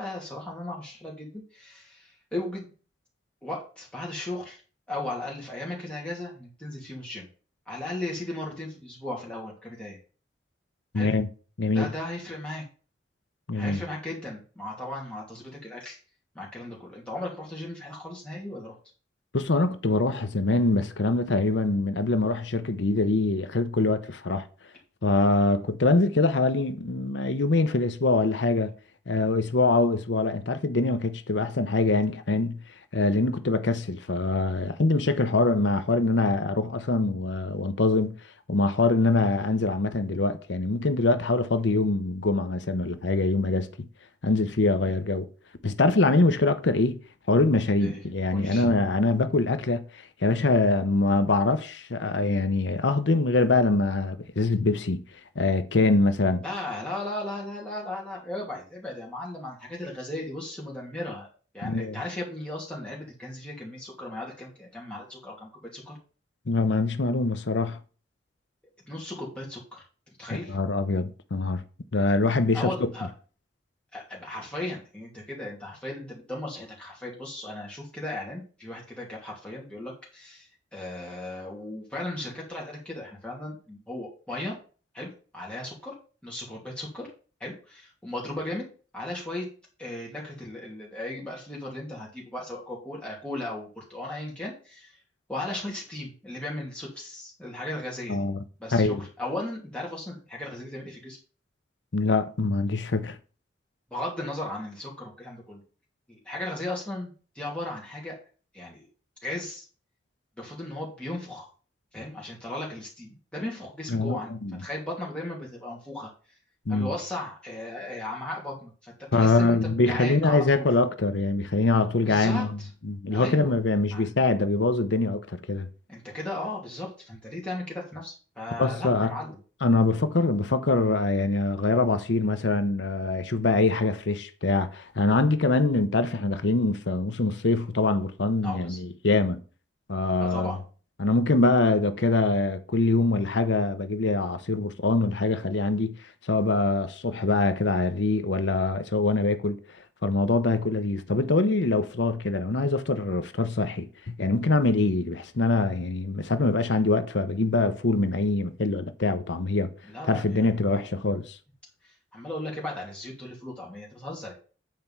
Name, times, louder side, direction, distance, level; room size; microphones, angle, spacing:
voice 1, 0.0-2.7 3.4-4.6 4.9-7.3 7.7-10.0 10.9-11.1 11.7-12.6 13.5-16.0 16.3-18.8 44.8-45.1 47.8-48.0 48.3-48.7 56.4-61.3 61.5-66.0 68.9-69.8 70.2-70.6 72.5-73.1 73.9-84.6 84.9-85.9 86.2-87.1 87.4-88.7 88.9-89.5 89.8-95.0 95.3-98.2 98.6-101.2 103.9-105.6 106.1-108.2 108.5-108.9 109.2-109.7 110.4-111.5 111.9-114.3 114.6-116.1 116.7-119.6 119.9-120.6 122.0-122.7 123.1-123.5 123.9-124.1 125.9-129.4 138.4-138.8 140.2-140.6 159.8-160.2 160.5-160.9 161.8-164.3, left 1 dB, 5° left, 2.5 m, -36 dB
voice 2, 10.9-11.3 11.6-11.9 13.5-13.8 19.3-24.4 25.0-28.7 29.1-32.6 32.9-38.2 38.5-43.7 44.2-45.3 45.6-47.0 47.3-55.0 55.4-56.4 61.6-62.0 66.5-67.8 70.3-71.6 71.9-72.7 98.1-98.4 98.7-99.0 101.9-103.2 113.9-114.6 116.7-116.9 119.1-122.6 122.8-125.7 128.6-129.1 129.6-139.4 139.9-140.5 141.0-145.9 146.2-149.6 150.0-159.7 160.1-161.4, left 3 dB, 75° left, 0.8 m, -24 dB
9.2 x 4.5 x 5.6 m
head